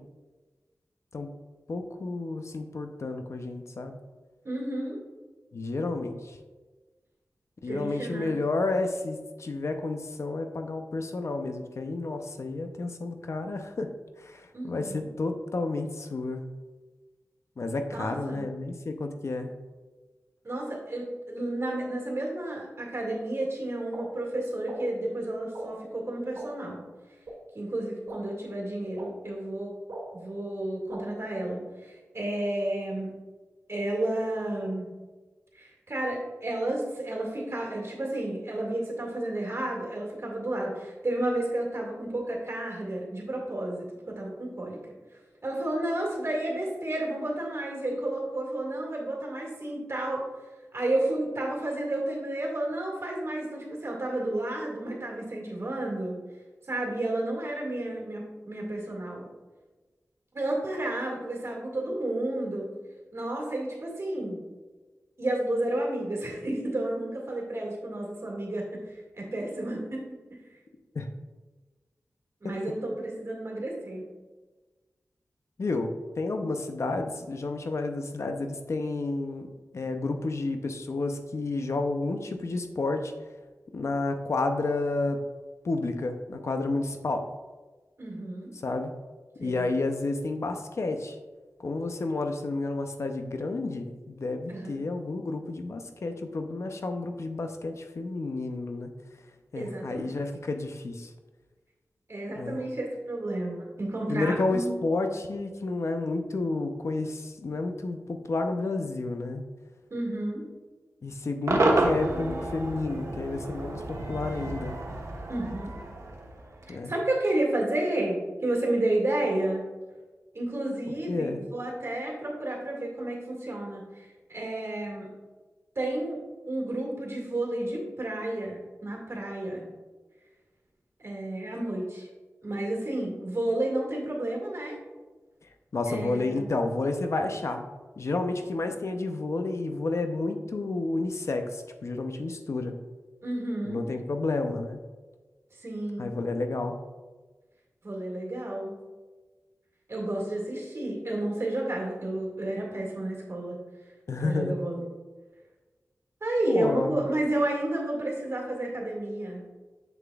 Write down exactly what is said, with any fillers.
estão pouco se importando com a gente, sabe? Uhum. Geralmente. Geralmente o melhor é, se tiver condição, é pagar um personal mesmo, que aí, nossa, aí a atenção do cara uhum. vai ser totalmente sua. Mas é caro, nossa. né? Nem sei quanto que é. Nossa, eu, na, nessa mesma academia tinha uma professora que depois ela só ficou como personal. Que inclusive quando eu tiver dinheiro eu vou, vou contratar ela. É, ela... Cara, ela, ela ficava, tipo assim, ela via que você tava fazendo errado, ela ficava do lado. Teve uma vez que ela tava com pouca carga, de propósito, porque eu tava com cólica. Ela falou, não, isso daí é besteira, vou botar mais. Aí colocou, falou, não, vai botar mais sim e tal. Aí eu fui, tava fazendo, eu terminei, ela falou, não, faz mais. Então, tipo assim, ela tava do lado, mas tava incentivando, sabe? E ela não era minha, minha, minha personal. Ela parava, conversava com todo mundo. Nossa, e tipo assim... E as duas eram amigas, então eu nunca falei pra ela, tipo, nossa, sua amiga é péssima. Mas eu tô precisando emagrecer. Viu? Tem algumas cidades, geralmente a maioria das cidades, eles têm é, grupos de pessoas que jogam algum tipo de esporte na quadra pública, na quadra municipal, uhum. sabe? E aí, às vezes, tem basquete. Como você mora, se não me engano, numa cidade grande... Deve ter algum grupo de basquete. O problema é achar um grupo de basquete feminino, né? É, aí já fica difícil. É exatamente é. esse problema. Encontrar... Primeiro que é um esporte que não é muito conhecido, não é muito popular no Brasil, né? Uhum. E segundo que é público feminino, que aí vai ser menos popular ainda. Uhum. É. Sabe o que eu queria fazer? Que você me deu ideia? Inclusive, vou até procurar para ver como é que funciona. É, tem um grupo de vôlei de praia, na praia, é, à noite. Mas assim, vôlei não tem problema, né? Nossa, é... vôlei, então, vôlei você vai achar. Geralmente o que mais tem é de vôlei, e vôlei é muito unissex, tipo, geralmente mistura. Uhum. Não tem problema, né? Sim. Aí vôlei é legal. Vôlei é legal. Eu gosto de assistir, eu não sei jogar, eu, eu era péssima na escola. Aí, eu vou, mas eu ainda vou precisar fazer academia.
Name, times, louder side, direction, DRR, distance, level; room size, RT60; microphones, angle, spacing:
voice 1, 1.7-4.0 5.5-6.4 7.6-13.9 14.2-16.4 17.6-19.5 70.9-71.1 72.4-72.5 75.6-79.5 79.7-83.1 83.7-85.2 85.6-87.3 88.6-88.9 89.4-91.2 91.6-98.9 99.5-101.1 102.3-102.6 104.1-109.4 111.0-114.8 116.7-116.9 121.1-121.4 135.7-137.7 138.0-142.8 143.7-144.8 146.0-146.8 154.1-154.6 156.5-157.0, left 3 dB, 65° left, 6 dB, 0.6 m, -31 dB
voice 2, 4.4-5.0 7.7-8.4 14.5-15.1 18.0-18.5 20.4-26.8 27.5-29.7 30.1-33.2 33.7-34.9 35.5-44.8 45.4-50.3 50.7-56.2 56.6-59.3 60.3-62.7 63.1-64.4 65.2-70.0 72.4-74.0 88.0-88.5 89.4-89.7 94.5-94.8 99.5-100.2 102.1-104.8 109.9-110.4 115.3-115.7 116.7-119.7 120.3-125.1 125.8-126.2 126.5-129.7 131.0-132.1 132.4-134.8 135.9-136.5 143.2-143.8 145.5-146.1 147.8-148.7 149.9-153.6 154.2-154.9 156.2-159.4, right 1 dB, 55° right, -2 dB, 2.0 m, -31 dB
sound 1, 23.9-24.0 24.7-24.8 25.5-25.7 26.4-26.5 27.3-27.4 28.1-28.2 29.0-29.1 29.9-30.0 30.9-31.0, right 2 dB, 90° right, 1.4 m, -39 dB
Cheering / Crowd / Fireworks, 111.5-116.7, right 2 dB, 70° right, 1.1 m, -30 dB
7.2 x 6.6 x 2.4 m, 1.3 s
wide cardioid pair, 85°, 5 cm